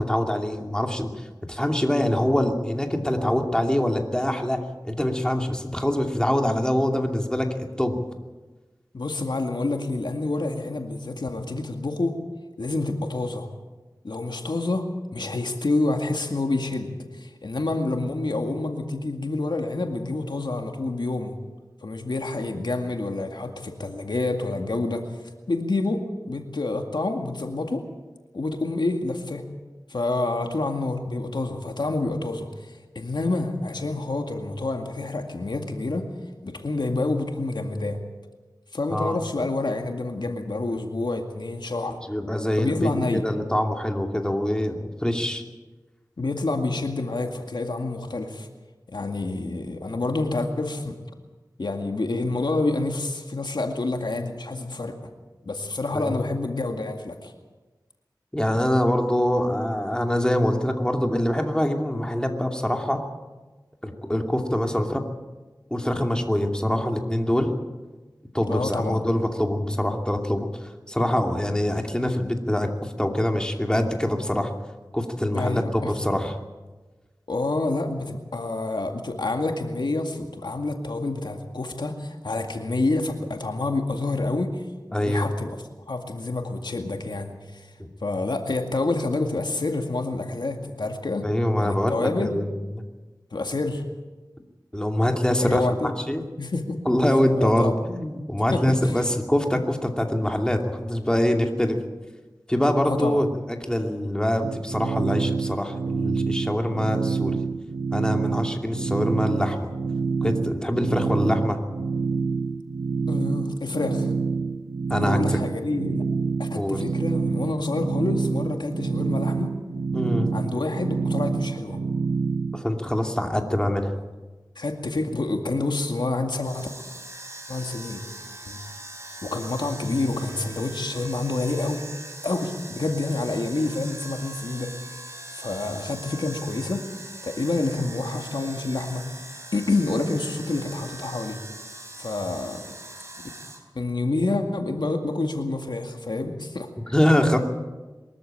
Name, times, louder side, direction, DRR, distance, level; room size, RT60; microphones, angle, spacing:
voice 1, 0.0-4.6 4.8-8.0 38.9-39.2 42.1-45.4 55.9-56.2 58.3-63.0 63.8-65.0 65.7-67.5 68.3-74.5 74.9-76.4 84.9-85.3 87.8-87.9 91.2-92.5 94.7-96.2 96.8-101.8 102.5-107.4 107.9-109.7 110.2-111.6 114.9-115.4 116.6-116.8 119.9-120.3 122.5-123.9 146.9-147.4, left 1 dB, 10° left, 3 dB, 2.7 m, -24 dB
voice 2, 8.9-12.2 12.6-13.5 14.0-21.4 21.8-25.2 25.5-27.8 28.3-29.4 29.9-36.1 36.4-38.0 38.7-42.0 42.5-43.2 46.2-48.5 48.9-51.0 51.6-55.0 55.4-57.3 68.5-69.0 75.3-75.9 77.3-84.6 84.9-85.6 85.9-87.7 88.0-91.3 91.6-92.4 93.3-93.8 95.4-95.9 96.4-96.8 97.4-97.8 98.5-99.0 102.8-103.2 113.1-114.1 115.0-116.0 116.4-119.5 120.3-121.8 124.6-126.7 127.5-128.0 128.5-128.6 129.2-131.8 132.2-134.7 135.3-136.8 137.2-139.0 139.5-141.4 142.0-142.6 143.7-146.7, left 2 dB, 80° left, 4 dB, 2.1 m, -28 dB
sound 1, 104.4-122.6, right 4 dB, 75° right, 0.7 m, -27 dB
electric lint remover, 126.4-143.6, right 1 dB, 35° right, 4.4 m, -41 dB
23.0 x 13.5 x 8.9 m, 1.2 s
wide cardioid pair, 45°, 8 cm